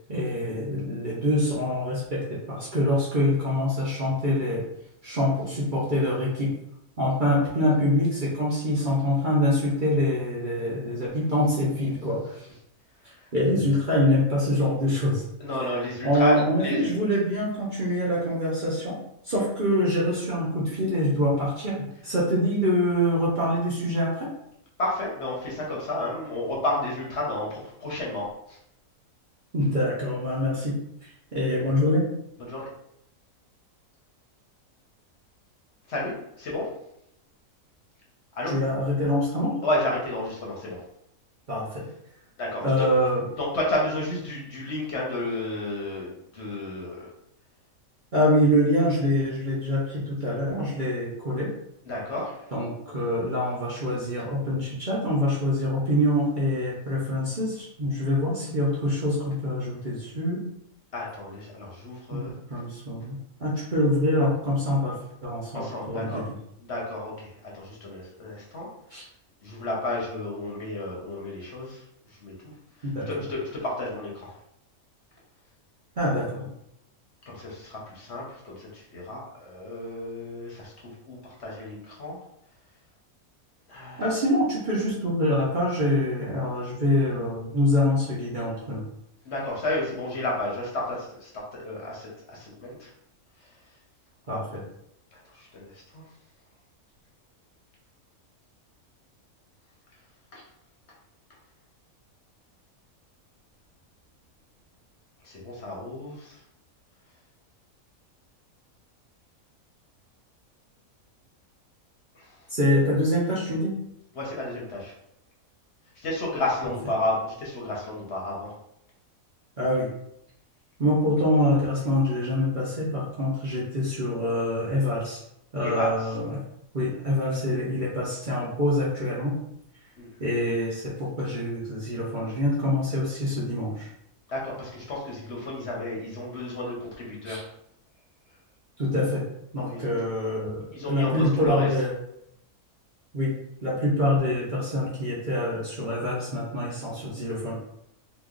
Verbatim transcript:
et les deux seront respectés. Parce que lorsqu'ils commencent à chanter les chants pour supporter leur équipe en plein, plein public, c'est comme s'ils sont en train d'insulter les, les, les habitants de cette ville, quoi. Et les ultras, ils n'aiment pas ce genre de choses. Non, non, les En, ultras, en fait, les... je voulais bien continuer la conversation, sauf que j'ai reçu un coup de fil et je dois partir. Ça te dit de reparler du sujet après? Parfait, ben on fait ça comme ça, hein. On reparle des ultras dans, pro- prochainement. D'accord, bah, merci. Et bonne journée. Bonne journée. Salut, c'est bon? Allô? Tu as arrêté l'enregistrement? Ouais, j'ai arrêté l'enregistrement, c'est bon. Parfait. D'accord. je Euh, te- Donc toi, tu as besoin juste du, du link, hein, de, de... ah oui, le lien, je l'ai, je l'ai déjà pris tout à l'heure, je l'ai collé. D'accord. Donc euh, là, on va choisir Open Chit-Chat, on va choisir Opinion et Preferences. Je vais voir s'il y a autre chose qu'on peut ajouter dessus. Attendez, alors j'ouvre Comme ça. Ah, tu peux l'ouvrir, hein, comme ça on va faire ensemble ensemble. pour le D'accord. début. D'accord, ok. Attends juste un, un instant. J'ouvre la page où on met, euh, où on met les choses. Je mets tout. Je te, je D'accord. te- je te partage mon écran. Ah, d'accord. Comme ça, ce sera plus simple. Comme ça, tu verras. Euh, ça se trouve où partager l'écran? Ah, sinon, tu peux juste ouvrir la page et alors, je vais, euh, nous allons se guider entre nous. D'accord, ça y est, c'est bon, j'ai la page. Start, as- start euh, asset, Assessment. Parfait. Attends juste un instant. C'est bon, ça roule. C'est ta deuxième page, tu me dis? Ouais, c'est la deuxième tâche. J'étais sur Grassland Parfait. auparavant. J'étais sur Grassland auparavant. Ah oui. Moi, pourtant, euh, Grassland, je l'ai jamais passé. Par contre, j'étais sur euh, Evals. Evans. Euh, oui, Evals, il il est passé en pause actuellement. Et c'est pourquoi j'ai eu Xylophone. Je viens de commencer aussi ce dimanche. D'accord, parce que je pense que Xylophone, ils avaient, ils ont besoin de contributeurs. Tout à fait. Donc, Ils ont, euh, ils ont mis la en pause Dolores. plupart des, oui, la plupart des personnes qui étaient euh, sur Evals, maintenant, ils sont sur Xylophone.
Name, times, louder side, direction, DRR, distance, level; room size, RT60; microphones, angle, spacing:
voice 1, 0.1-4.6 5.0-6.5 7.0-12.5 13.3-15.2 16.0-19.0 19.2-24.3 29.5-30.8 31.3-32.1 38.5-39.5 41.5-41.8 42.6-43.2 48.1-51.5 52.5-60.4 62.1-64.9 65.2-66.2 68.9-69.0 72.8-73.2 76.0-76.5 84.0-88.8 94.3-94.6 112.5-113.8 119.6-119.9 120.8-125.2 125.5-126.4 126.7-129.4 130.2-133.9 137.2-137.4 138.8-139.2 139.5-141.9 143.1-143.3 143.6-147.6, left 1 dB, 45° right, -6 dB, 0.7 m, -25 dB
voice 2, 15.4-16.9 24.8-28.6 32.4-32.6 35.9-36.7 38.3-38.5 39.6-40.8 42.4-42.9 43.4-47.1 51.9-52.4 60.9-62.3 65.5-66.2 66.6-68.7 69.4-71.8 72.1-72.5 72.8-74.4 77.3-82.2 83.7-84.1 89.2-92.9 95.3-96.0 100.3-100.4 105.2-106.4 112.1-112.3 114.1-114.9 116.0-118.5 125.6-126.1 130.0-130.1 134.3-137.4 139.6-139.8 140.7-141.7, left 1 dB, 55° left, -3 dB, 1.0 m, -31 dB
3.0 x 2.4 x 3.6 m, 0.75 s
omnidirectional pair, 1.5 m